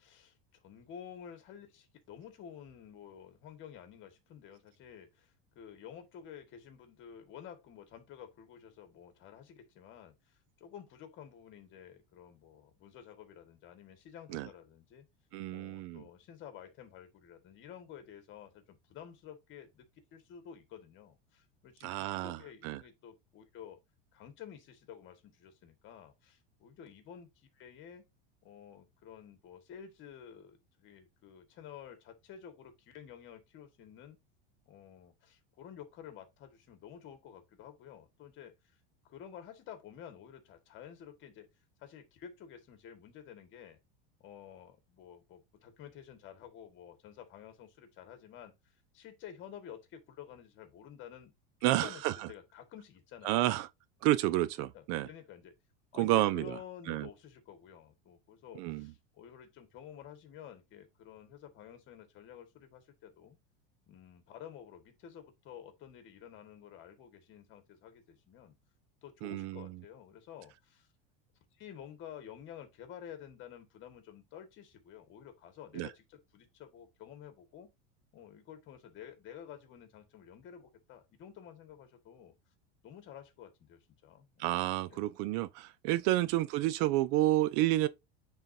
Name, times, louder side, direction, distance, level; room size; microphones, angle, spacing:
voice 1, 0.0-15.1 15.5-23.8 24.1-28.0 28.4-34.2 34.7-38.5 39.0-41.5 41.8-43.8 44.2-48.5 48.9-51.3 51.6-53.7 54.6-55.6 55.9-63.4 63.9-68.5 69.0-70.9 71.6-77.7 78.1-82.3 82.8-85.1 86.2-86.4, left 9 dB, 40° left, 1.8 m, -51 dB
voice 2, 15.3-16.0 21.8-22.8 51.6-52.1 53.2-53.7 54.0-55.1 56.0-56.6 56.9-57.1 58.6-58.9 69.2-69.7 75.7-75.9 84.4-87.9, right 16 dB, 50° right, 0.5 m, -30 dB
9.2 x 3.8 x 2.7 m
supercardioid pair, 145°, 30 cm